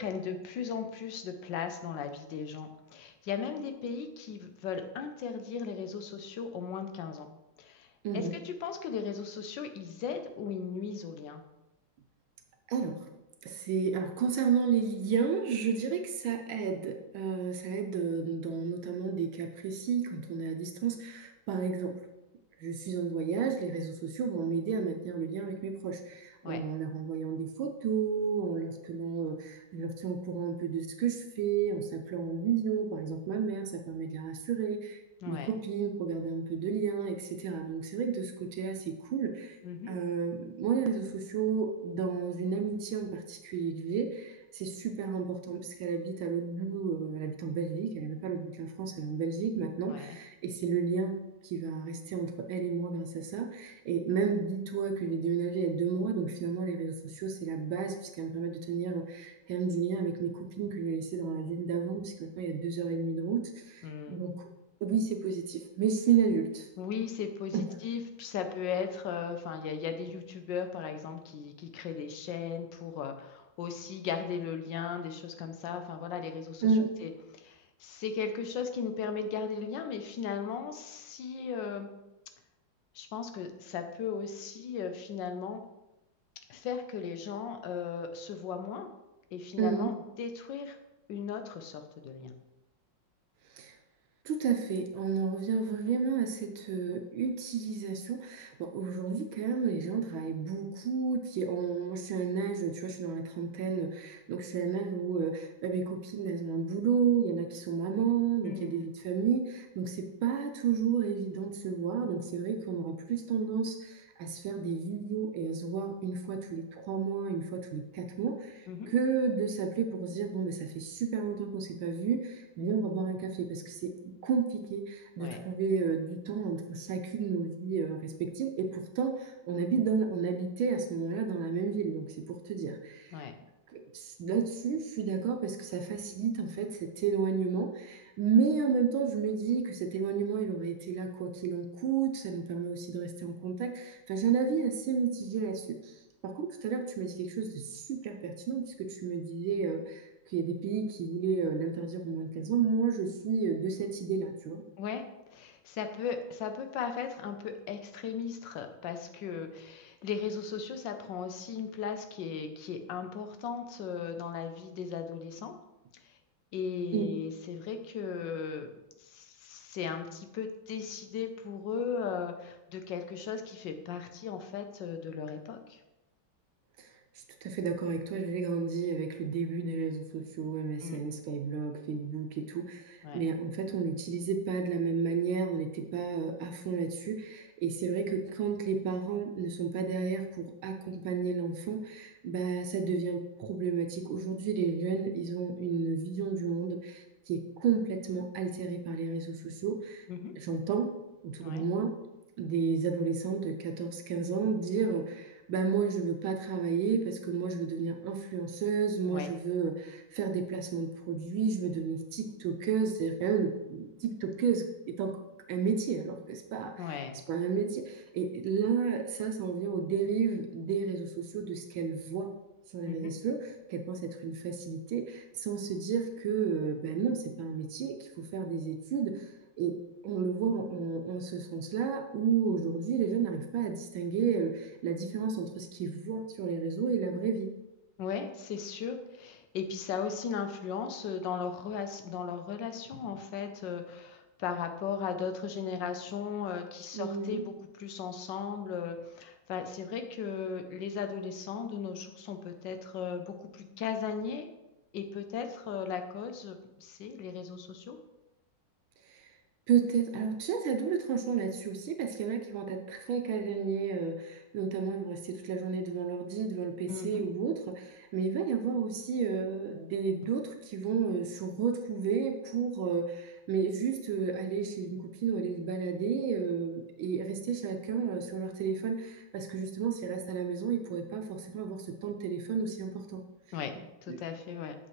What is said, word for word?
prennent de plus en plus de place dans la vie des gens. Il y a même des pays qui veulent interdire les réseaux sociaux aux moins de quinze ans. Est-ce que tu penses que les réseaux sociaux, ils aident ou ils nuisent aux liens? Alors, c'est, alors, concernant les liens, je dirais que ça aide. Euh, ça aide euh, dans notamment des cas précis quand on est à distance. Par exemple, je suis en voyage, les réseaux sociaux vont m'aider à maintenir le lien avec mes proches. Ouais. En leur envoyant des photos, en leur tenant, euh, je leur tiens au courant un peu de ce que je fais, en s'appelant en visio. Par exemple, ma mère, ça permet de la rassurer. Mes Ouais. copines, pour garder un peu de lien, et cetera. Donc c'est vrai que de ce côté-là, c'est cool. Mhm. Euh, moi, les réseaux sociaux, dans une amitié en particulier que j'ai, c'est super important parce qu'elle habite à l'autre bout, euh, elle habite en Belgique, elle n'est pas à l'autre bout de la France, elle est en Belgique maintenant. Ouais. Et c'est le lien qui va rester entre elle et moi grâce à ça. Et même dis-toi que j'ai déménagé il y a deux mois, donc finalement les réseaux sociaux c'est la base puisqu'elles me permettent de tenir quand même du lien avec mes copines que j'ai laissées dans la ville d'avant, puisque maintenant il y a deux heures trente de route. Hmm. Donc oui, c'est positif, mais je suis une adulte. Oui, c'est positif. Puis ça peut être, euh, enfin, il y a, il y a des youtubeurs par exemple qui, qui créent des chaînes pour euh, aussi garder le lien, des choses comme ça. Enfin voilà, les réseaux sociaux, Mm. c'est c'est quelque chose qui nous permet de garder le lien, mais finalement, si euh, je pense que ça peut aussi euh, finalement faire que les gens euh, se voient moins et Mm. finalement détruire une autre sorte de lien. Tout à fait. On en revient vraiment à cette euh, utilisation. Bon, aujourd'hui, quand même, les gens travaillent beaucoup. Et puis, on- moi, je suis à un âge, tu vois, je suis dans la trentaine. Donc, je suis à un âge où euh, bah, mes copines, elles ont un boulot. Il y en a qui sont mamans. Donc, il y a des Mm. vies de famille. Donc, c'est pas toujours évident de se voir. Donc, c'est vrai qu'on aura plus tendance à se faire des vidéos et à se voir une fois tous les trois mois, une fois tous les quatre mois, Mhm. que de s'appeler pour se dire, bon, ben, ça fait super longtemps qu'on s'est pas vu, viens, on va boire un café, parce que c'est compliqué de Ouais. trouver euh, du temps entre chacune de nos vies euh, respectives, et pourtant, on habite dans la- on habitait à ce moment-là dans la même ville, donc c'est pour te dire. Ouais. Là-dessus, je suis d'accord parce que ça facilite en fait cet éloignement, mais en même temps, je me dis que cet éloignement, il aurait été là quoi qu'il en coûte, ça nous permet aussi de rester en contact. Enfin, j'ai un avis assez mitigé là-dessus. Par contre, tout à l'heure, tu m'as dit quelque chose de super pertinent puisque tu me disais euh, qu'il y a des pays qui voulaient euh, l'interdire au moins de quinze ans. Moi, je suis euh, de cette idée-là, tu vois. Ouais, ça peut, ça peut paraître un peu extrémiste parce que les réseaux sociaux, ça prend aussi une place qui est, qui est importante euh, dans la vie des adolescents. Et Mm. c'est vrai que c'est un petit peu décidé pour eux euh, de quelque chose qui fait partie en fait euh, de leur époque. Je suis tout à fait d'accord avec toi. J'ai grandi avec le début des réseaux sociaux, Mm. M S N, Skyblog, Facebook et tout. Ouais, Mais en fait, on l'utilisait pas de la même manière, on n'était pas euh, à fond là-dessus. Et c'est vrai que quand les parents ne sont pas derrière pour accompagner l'enfant, bah, ça devient problématique. Aujourd'hui, les jeunes, ils ont une vision du monde qui est complètement altérée par les réseaux sociaux. Mhm. J'entends autour de Ouais, moi des adolescents de quatorze quinze ans dire bah moi je veux pas travailler parce que moi je veux devenir influenceuse, moi je ouais, veux faire des placements de produits, je veux devenir TikTokeuse. C'est quand même TikTokeuse est un, un métier alors que c'est pas c'est ouais, pas un métier. Et là ça ça en vient aux dérives des réseaux sociaux, de ce qu'elles voient sur les réseaux Mhm. sociaux, qu'elles pensent être une facilité, sans se dire que euh, ben non, c'est pas un métier, qu'il faut faire des études. Et on le voit en, en ce sens-là, où aujourd'hui les jeunes n'arrivent pas à distinguer euh, la différence entre ce qu'ils voient sur les réseaux et la vraie vie. Ouais, c'est sûr. Et puis ça a aussi une influence euh, dans leur, rela- dans leur relation en fait euh, par rapport à d'autres générations euh, qui sortaient Mm. beaucoup plus ensemble. euh. Enfin, c'est vrai que les adolescents de nos jours sont peut-être euh, beaucoup plus casaniers et peut-être euh, la cause, c'est les réseaux sociaux. Peut-être. Alors, tu vois, c'est à double tranchant là-dessus aussi, parce qu'il y en a qui vont être très casaniers, euh, notamment ils vont rester toute la journée devant l'ordi, devant le P C Mhm. ou autre. Mais il va y avoir aussi euh, des, d'autres qui vont euh, se retrouver pour, euh, mais juste euh, aller chez une copine ou aller se balader euh, et rester chacun euh, sur leur téléphone, parce que justement, s'ils restent à la maison, ils pourraient pas forcément avoir ce temps de téléphone aussi important. Ouais, tout à fait, ouais.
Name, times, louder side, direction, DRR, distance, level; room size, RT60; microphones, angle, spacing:
voice 1, 0.0-7.3 7.6-7.9 8.1-11.4 26.4-26.6 35.2-35.5 39.6-40.0 49.9-50.2 63.8-64.2 66.8-81.9 82.9-85.6 86.5-88.9 89.3-89.9 90.2-90.8 91.1-92.4 108.4-108.9 118.7-118.9 125.2-125.4 133.1-133.3 154.8-155.0 155.3-165.5 166.5-168.7 169.0-175.8 180.8-181.0 183.0-183.2 200.1-200.3 201.4-201.6 209.1-209.3 216.8-217.2 222.9-223.1 238.0-247.5 247.8-254.5 254.9-258.0 266.9-267.2 283.5-283.7 284.0-284.7, left 6 dB, 70° left, 7 dB, 1.2 m, -37 dB
voice 2, 8.0-8.3 12.7-13.0 13.4-22.0 22.6-35.0 35.3-39.6 39.9-51.2 51.4-64.5 64.8-66.7 67.5-67.6 76.6-76.9 89.6-89.9 93.5-93.8 94.2-132.2 132.4-133.2 133.7-145.9 146.2-154.6 166.9-167.0 176.8-176.9 177.2-200.0 200.4-200.9 201.2-201.9 202.4-215.1 215.5-217.0 217.3-222.3 222.7-229.3 229.6-229.8 230.0-237.5 246.9-247.4 259.1-259.3 259.7-283.2 284.1-284.2, right 6 dB, 75° right, 5 dB, 1.4 m, -32 dB
8.0 x 6.4 x 3.1 m, 0.97 s
omnidirectional pair, 2.3 m